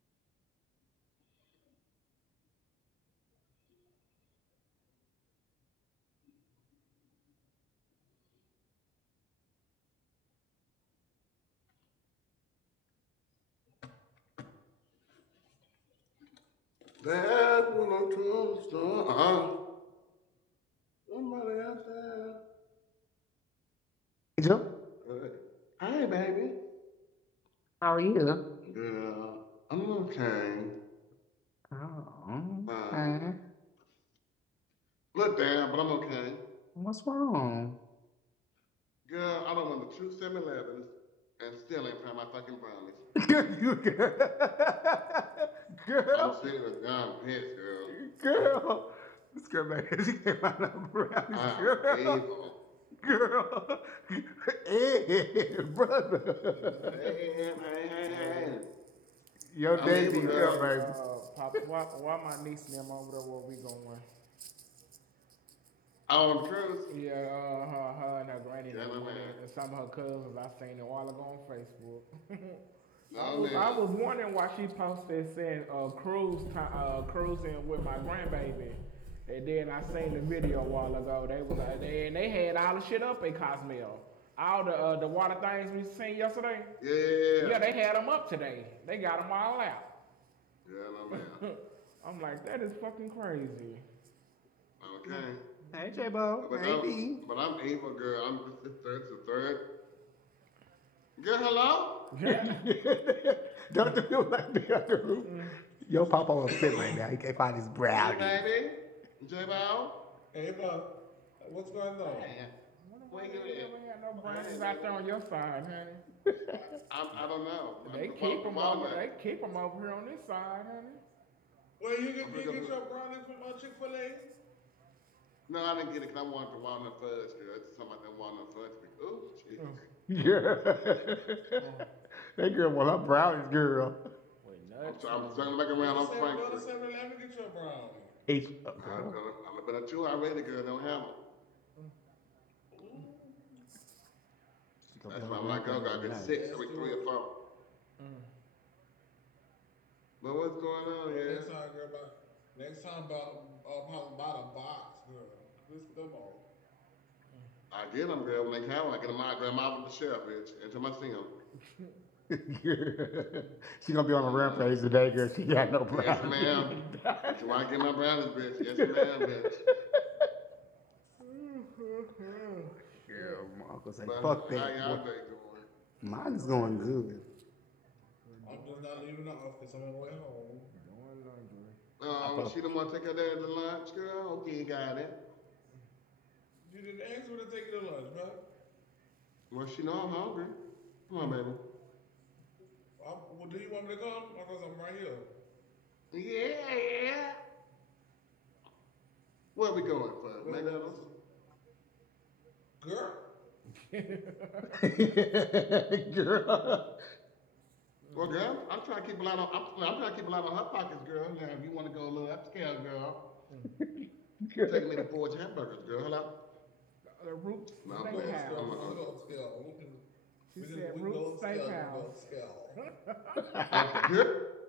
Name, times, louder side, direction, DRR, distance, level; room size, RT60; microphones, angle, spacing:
voice 1, 16.9-19.5 21.1-22.4 25.0-25.4 25.8-26.5 28.7-29.4 29.7-30.7 32.7-33.2 35.1-36.4 39.1-40.8 41.4-42.9 46.1-47.9 51.3-52.5 56.9-58.7 59.8-60.6 66.1-66.8 68.7-69.4 73.1-73.8 86.8-87.6 90.7-91.4 94.8-95.4 96.4-96.9 97.2-99.6 101.2-101.9 107.9-108.8 109.2-109.9 112.0-112.5 113.1-113.7 114.2-114.9 116.9-119.0 122.3-122.7 125.5-128.7 129.0-129.2 129.5-129.6 130.2-130.3 134.8-136.6 138.8-141.1 145.1-147.3 150.2-151.5 157.7-161.3 164.2-164.7 165.9-166.7 167.3-169.4 174.1-175.6 182.0-185.1 189.5-190.5 191.1-191.6 196.1-197.4 199.6-200.9 208.1-213.1 214.7-216.3 217.8-219.0 223.7-224.2, left 7 dB, 60° left, 8 dB, 0.7 m, -34 dB
voice 2, 27.8-28.4 31.7-33.4 36.8-37.7 43.1-46.5 47.9-52.2 53.0-57.1 59.5-60.9 61.5-61.6 95.0-95.3 95.7-97.2 102.3-105.6 105.9-108.3 116.3-116.8 130.1-131.7 132.1-133.9 138.3-139.1 145.0-146.3 162.3-166.8 167.0-167.6 168.8-170.3 173.1-175.0 176.0-177.2 182.2-182.5 204.7-207.2 214.0-214.1 214.4-214.8 223.5-224.1, left 3 dB, 15° left, 11 dB, 0.4 m, -31 dB
voice 3, 56.6-57.5 58.0-58.6 59.7-64.7 66.9-72.0 72.3-72.6 72.9-84.0 84.4-86.7 87.4-89.9 91.1-93.9 95.6-96.4 102.1-102.6 103.8-104.0 105.3-105.5 109.4-109.6 111.3-111.5 112.8-116.0 117.1-117.3 117.8-121.0 124.8-124.9 129.6-129.8 131.6-131.8 132.2-132.3 134.4-135.5 141.8-141.9 142.9-143.1 143.7-144.1 148.0-148.3 157.3-157.5 161.5-162.0 163.4-163.5 166.7-166.9 171.2-173.7 176.0-176.9 178.2-179.0 180.7-181.8 185.7-185.8 191.2-191.4 203.6-204.8 208.0-208.2 213.5-213.7 217.0-218.7 220.5-222.0 222.8-223.4, right 7 dB, 45° right, 11 dB, 0.5 m, -37 dB
Writing, 76.3-82.3, right 1 dB, 80° right, 1.9 m, -39 dB
voice 4, 106.5-107.1 107.5-107.6 110.3-110.9 111.4-112.3 114.1-114.4 116.5-116.7 121.8-124.3 135.8-138.2 142.7-143.6 146.1-147.0 151.1-152.1 152.6-156.4 178.4-180.7 186.6-188.4 193.0-195.2 200.4-201.0 202.8-203.2 217.9-220.0 220.6-222.8, left 4 dB, 40° left, 6 dB, 1.0 m, -42 dB
7.7 x 4.2 x 4.0 m, 1.1 s
cardioid pair, 90°, 20 cm